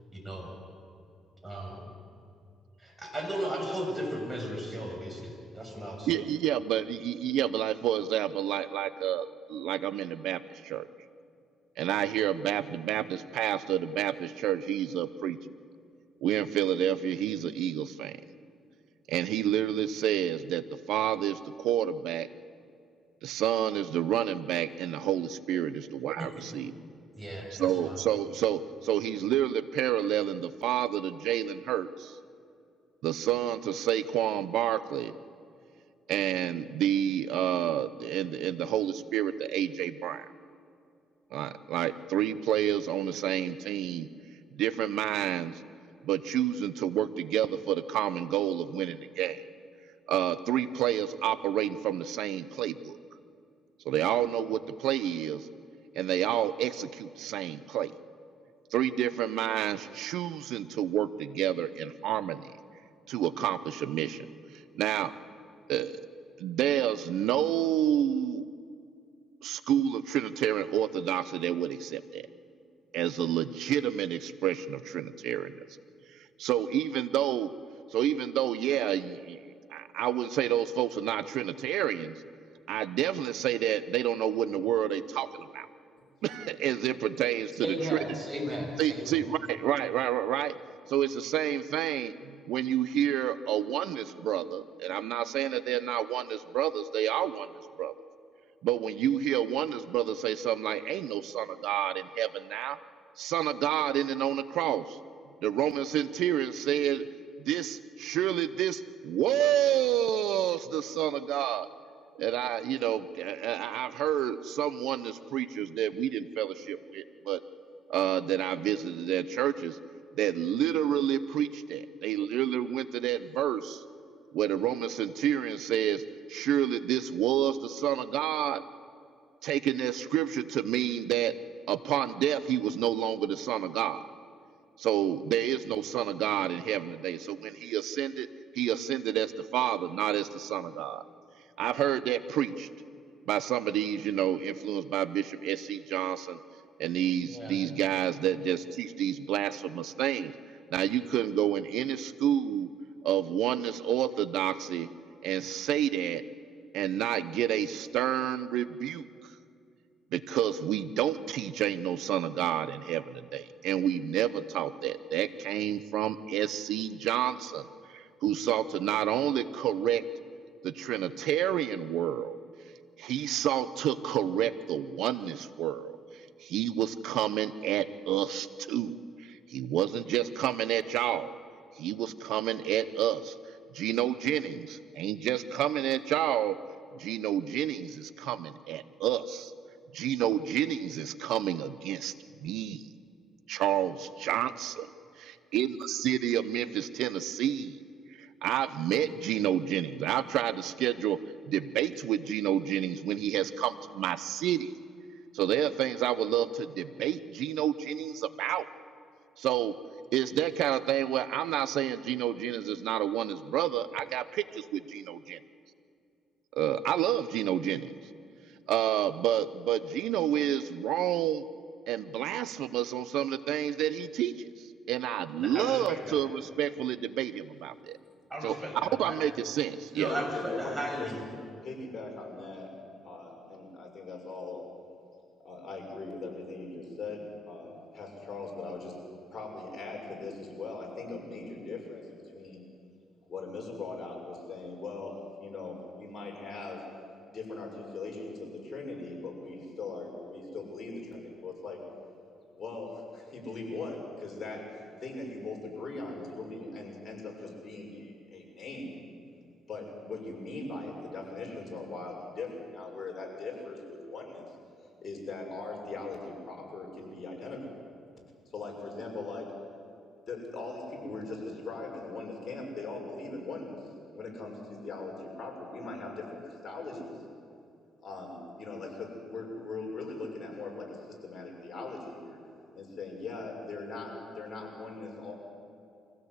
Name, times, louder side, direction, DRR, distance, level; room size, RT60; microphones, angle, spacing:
voice 1, 0.1-0.5 1.4-1.8 2.8-6.1 26.2-26.4 27.2-28.0 87.6-89.2 147.2-147.5 225.4-226.2 228.3-229.2 229.9-231.3, equal, 15° right, 0 dB, 6.4 m, -36 dB
voice 2, 6.1-10.9 11.8-15.4 16.2-18.2 19.1-22.3 23.2-26.8 27.5-32.2 33.0-35.2 36.1-40.3 41.3-44.1 44.5-45.6 46.0-49.4 50.1-53.0 53.8-55.5 55.9-57.9 58.7-62.5 63.1-64.3 64.7-65.1 65.7-66.0 66.4-68.5 69.4-72.3 72.9-75.5 76.4-77.5 77.9-79.4 79.7-82.1 82.7-85.7 86.2-88.0 88.8-90.5 90.9-97.5 97.8-97.9 98.6-102.8 103.2-105.0 105.4-107.1 107.4-111.7 112.1-117.4 117.9-119.8 120.2-123.8 124.3-126.0 126.3-128.6 129.4-131.3 131.7-134.1 134.8-138.3 138.5-141.0 141.6-142.7 143.3-146.4 146.8-150.3 150.7-152.7 153.0-154.9 155.2-156.2 156.7-159.1 160.1-167.7 167.9-170.0 170.6-172.4 173.0-176.0 176.4-181.4 181.8-183.3 183.7-186.6 186.9-189.5 189.9-192.1 192.4-192.9 193.5-194.9 195.2-197.8 198.2-201.2 201.4-204.7 205.3-208.7 209.4-209.7 210.1-215.4 216.5-217.9 218.7-221.4 221.9-228.0 228.4-228.6 228.8-230.1, right 11 dB, 85° right, 15 dB, 0.7 m, -29 dB
voice 3, 230.0-231.1 231.6-232.7 233.0-234.7 235.4-239.0 239.3-242.0 242.3-242.6 243.3-246.8 247.3-251.8 252.5-254.6 255.0-259.0 259.7-264.5 265.0-267.7 268.5-269.5 270.3-273.8 274.1-277.2 278.0-280.9 281.2-282.4 282.7-285.3, left 3 dB, 50° left, -1 dB, 6.6 m, -40 dB
24.5 x 16.5 x 8.1 m, 2.4 s
cardioid pair, 90°, 0 cm